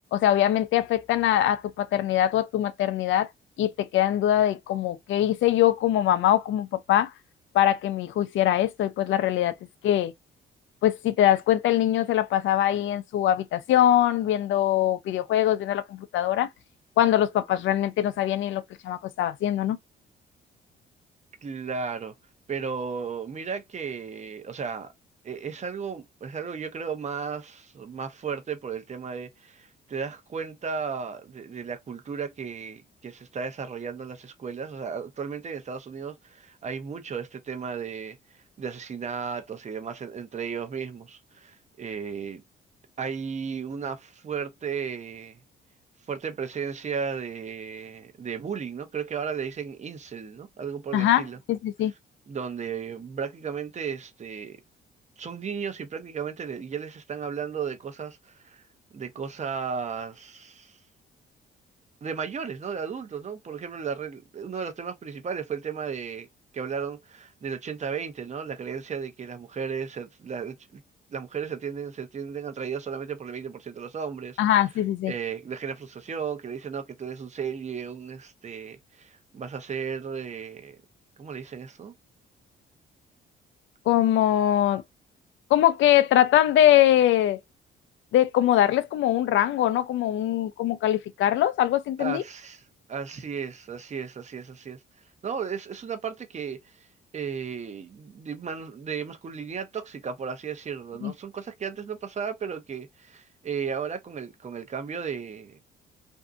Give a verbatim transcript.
O sea, obviamente afectan a, a tu paternidad o a tu maternidad y te queda en duda de como qué hice yo como mamá o como papá para que mi hijo hiciera esto. Y pues la realidad es que, pues si te das cuenta, el niño se la pasaba ahí en su habitación, viendo videojuegos, viendo la computadora, cuando los papás realmente no sabían ni lo que el chamaco estaba haciendo, ¿no? Claro, pero mira que, o sea, e- es algo, es algo yo creo más, más fuerte por el tema de, te das cuenta de, de la cultura que, que se está desarrollando en las escuelas. O sea, actualmente en Estados Unidos hay mucho este tema de, de asesinatos y demás en- entre ellos mismos. Eh, Hay una fuerte, fuerte presencia de, de bullying, ¿no? Creo que ahora le dicen incel, ¿no? Algo por el Ajá, estilo, sí, sí, sí. donde prácticamente este, son niños y prácticamente le- ya les están hablando de cosas, de cosas de mayores, ¿no? De adultos, ¿no? Por ejemplo, la re- uno de los temas principales fue el tema de que hablaron del ochenta veinte, ¿no? La creencia de que las mujeres, se- la- las mujeres se tienden, se tienden atraídas solamente por el veinte por ciento de los hombres, Ajá, sí, sí, sí. eh, le genera frustración, que le dicen, no, que tú eres un serie, un, este, vas a ser, eh, ¿cómo le dicen esto? Como, como que tratan de, de como darles como un rango, ¿no? Como un, como calificarlos, algo así entendí. As- Así es, así es, así es, así es. No, es, es una parte que eh, de, man- de masculinidad tóxica, por así decirlo, ¿no? Sí. Son cosas que antes no pasaba, pero que eh, ahora con el, con el cambio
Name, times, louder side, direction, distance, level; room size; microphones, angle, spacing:
voice 1, 0.1-3.3 3.6-7.1 7.5-9.5 9.8-10.1 10.8-16.5 17.0-19.8 50.9-51.2 51.5-51.9 74.4-75.1 83.9-84.8 85.5-87.4 88.1-92.2 101.0-101.1, left 12 dB, 75° left, 0.5 m, -22 dB
voice 2, 21.4-22.1 22.5-24.9 25.2-38.2 38.6-42.4 43.0-45.4 46.1-51.4 52.3-54.6 55.2-58.6 58.9-60.8 62.0-66.3 66.5-70.8 71.1-74.6 75.0-80.8 81.2-81.9 92.0-92.6 92.9-94.8 95.2-96.9 97.1-105.6, right 6 dB, 35° right, 0.7 m, -34 dB
2.6 x 2.4 x 2.3 m
cardioid pair, 90°, 20 cm